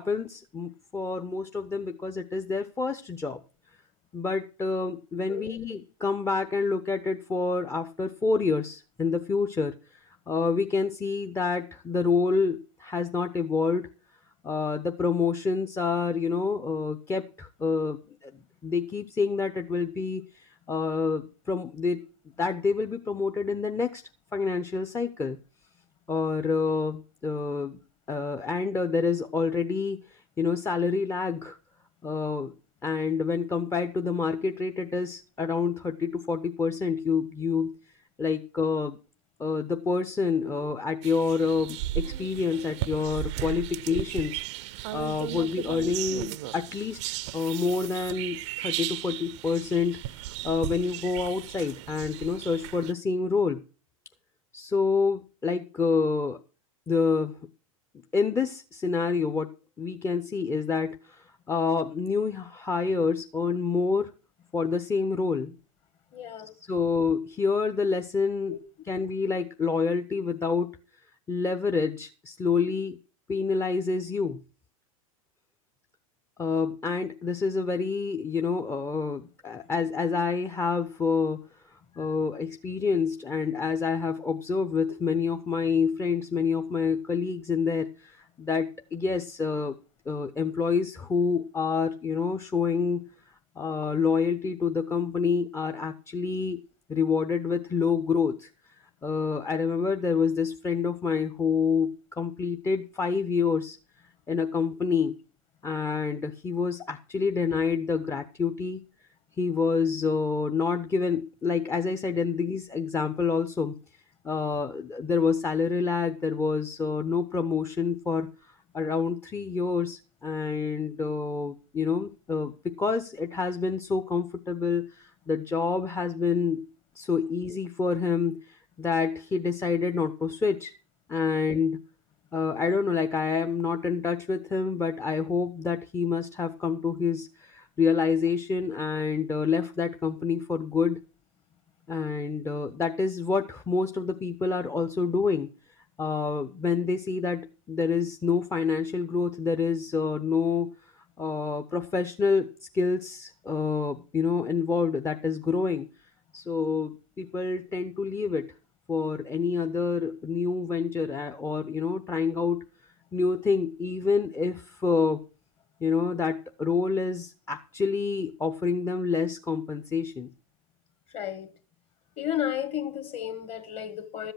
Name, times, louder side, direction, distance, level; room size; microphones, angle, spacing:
voice 1, 0.0-3.4 4.1-13.9 14.4-22.0 22.4-24.0 24.3-25.4 26.1-27.8 28.1-31.6 32.0-32.5 32.8-37.7 38.2-39.0 39.4-53.6 54.5-56.4 56.9-57.4 58.1-64.1 64.5-65.6 66.7-68.6 68.9-70.7 71.3-73.0 73.3-74.4 76.4-81.4 82.0-89.7 90.1-93.0 93.6-96.6 96.9-98.5 99.0-103.8 104.3-105.1 105.6-108.8 109.4-113.7 114.2-126.7 127.0-130.7 131.1-131.8 132.3-141.0 141.9-145.5 146.0-150.7 151.2-152.5 152.7-155.9 156.3-158.5 158.9-162.6 163.1-165.2 165.8-170.3, left 5 dB, 15° left, 0.8 m, -28 dB
sound 1, 41.0-52.9, right 15 dB, 55° right, 0.6 m, -35 dB
voice 2, 66.1-66.5 68.5-68.6 171.1-171.5 172.2-174.3, left 11 dB, 35° left, 1.7 m, -33 dB
13.0 x 8.0 x 6.1 m
hypercardioid pair, 105°, 18 cm